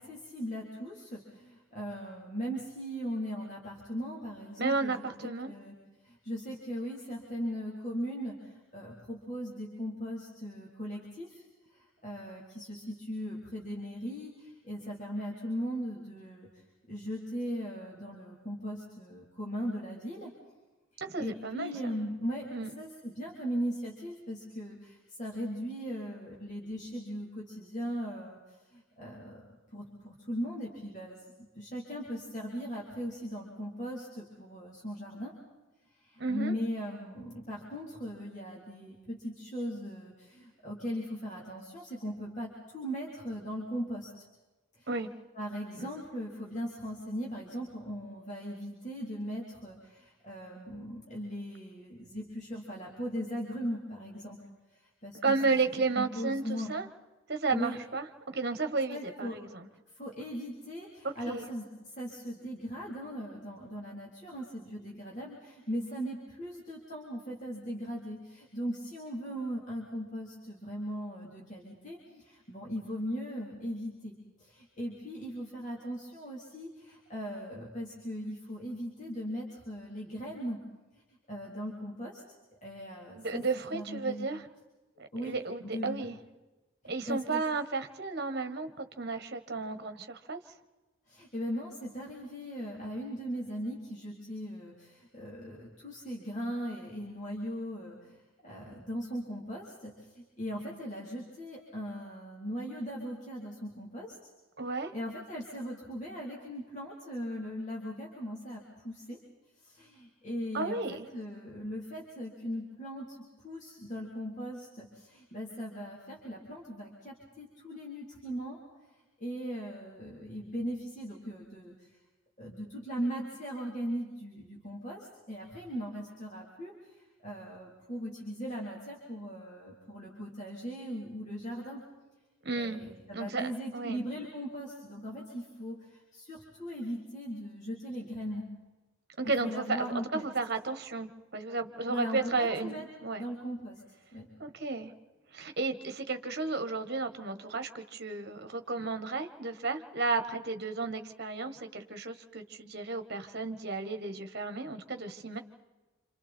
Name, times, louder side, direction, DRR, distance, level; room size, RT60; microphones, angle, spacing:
voice 1, 0.0-5.8 6.2-11.4 12.0-14.3 14.6-16.5 16.9-20.3 21.2-22.5 22.8-28.4 29.0-29.4 29.7-31.2 31.6-35.3 36.3-44.1 45.3-54.4 55.0-55.6 55.9-56.7 57.5-57.8 58.9-59.4 60.0-61.7 62.0-74.2 74.5-80.6 81.3-82.2 82.6-83.4 83.7-84.3 85.1-85.4 85.6-86.1 87.1-87.4 91.1-98.0 98.4-99.9 100.4-104.1 104.7-109.2 109.7-113.2 113.4-118.6 119.2-121.7 122.4-126.8 127.2-131.8 132.5-135.7 136.1-138.4 139.2-140.2 141.9-142.9 143.2-143.8 144.1-144.3, equal, 35° left, -4 dB, 3.7 m, -38 dB
voice 2, 4.6-5.5 21.0-21.7 22.5-22.7 36.2-36.5 44.9-45.1 45.8-45.9 55.2-56.9 57.3-59.7 61.0-61.5 83.1-84.4 85.2-86.1 86.9-90.4 104.6-104.9 110.5-111.1 132.4-132.8 133.1-134.0 139.2-143.2 144.4-144.9 145.3-155.4, right 3 dB, 50° right, 7 dB, 1.4 m, -33 dB
28.0 x 27.5 x 4.4 m, 1.1 s
head